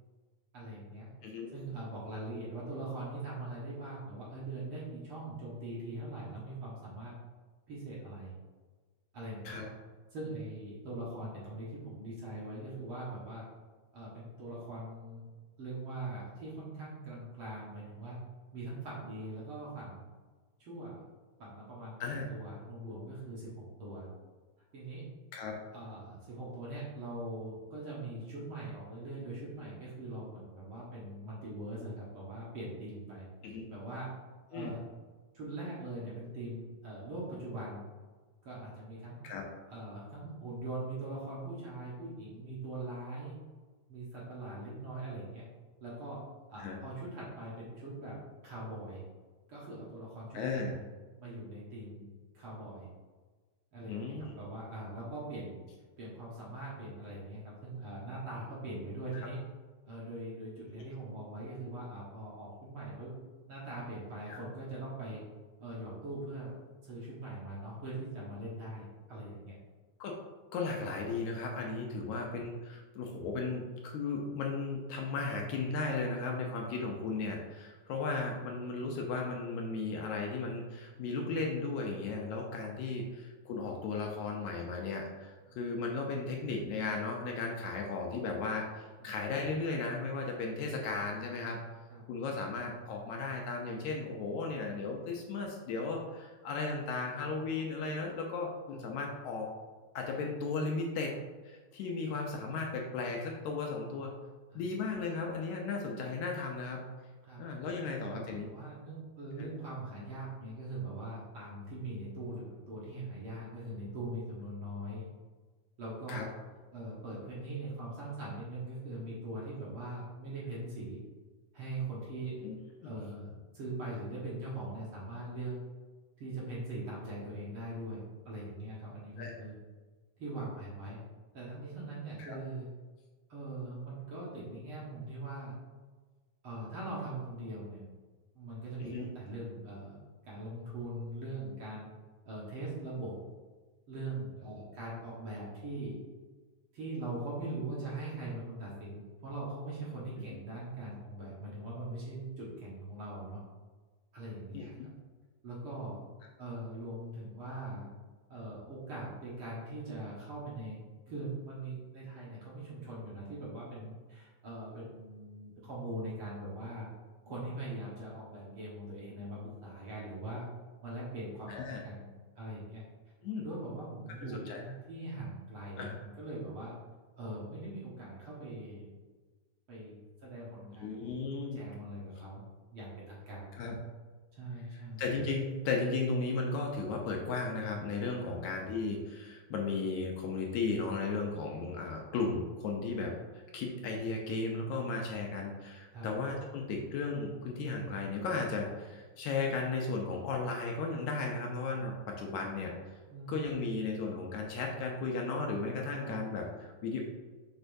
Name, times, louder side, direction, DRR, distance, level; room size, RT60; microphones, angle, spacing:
voice 1, 0.5-1.1 1.5-7.1 7.7-8.3 9.1-9.7 10.1-13.4 13.9-15.3 15.6-18.2 18.5-20.1 20.6-21.0 21.4-22.0 22.3-24.1 24.7-25.1 25.7-33.3 33.7-34.1 34.5-34.8 35.3-37.8 38.4-39.2 39.7-43.4 43.9-45.4 45.8-46.2 46.5-49.0 49.5-50.8 51.2-52.9 53.7-53.9 54.2-55.6 56.0-59.4 59.8-63.1 63.5-65.2 65.6-66.5 66.8-69.6 85.5-85.6 89.0-89.1 91.9-92.1 98.7-98.8 104.5-104.6 107.2-107.4 107.9-115.1 115.8-116.3 116.7-121.0 121.5-122.4 122.8-125.6 126.2-129.5 130.2-131.0 131.3-132.7 133.3-135.6 136.4-137.8 138.3-140.0 140.2-141.9 142.3-143.2 143.9-146.0 146.7-153.4 154.1-154.9 155.4-156.0 156.4-157.9 158.3-160.8 161.1-166.9 167.3-170.5 170.8-171.5 171.8-172.1 172.4-172.8 173.4-176.7 177.2-178.9 179.7-180.9 181.6-183.5 184.3-185.0 188.2-188.4 195.9-196.1 203.1-203.3 206.0-206.1, right 2 dB, 55° right, -6 dB, 1.8 m, -41 dB
voice 2, 1.2-1.5 9.4-9.7 22.0-22.3 25.3-25.6 33.4-33.7 34.5-34.7 39.2-39.4 46.6-46.8 50.3-50.7 53.9-54.3 60.8-60.9 64.3-64.4 70.0-70.1 70.5-91.6 92.1-99.5 100.0-101.2 101.4-104.1 104.6-106.9 107.4-108.5 109.4-109.5 116.1-116.3 122.4-122.6 122.8-122.9 129.2-129.4 132.2-132.4 138.8-139.1 154.5-154.9 171.5-171.8 173.2-173.5 174.5-174.6 175.8-176.0 180.8-181.6 183.6-183.8 185.0-202.7 203.3-207.0, left 4 dB, 75° left, 1 dB, 1.9 m, -35 dB
6.5 x 5.5 x 2.6 m, 1.3 s
omnidirectional pair, 3.6 m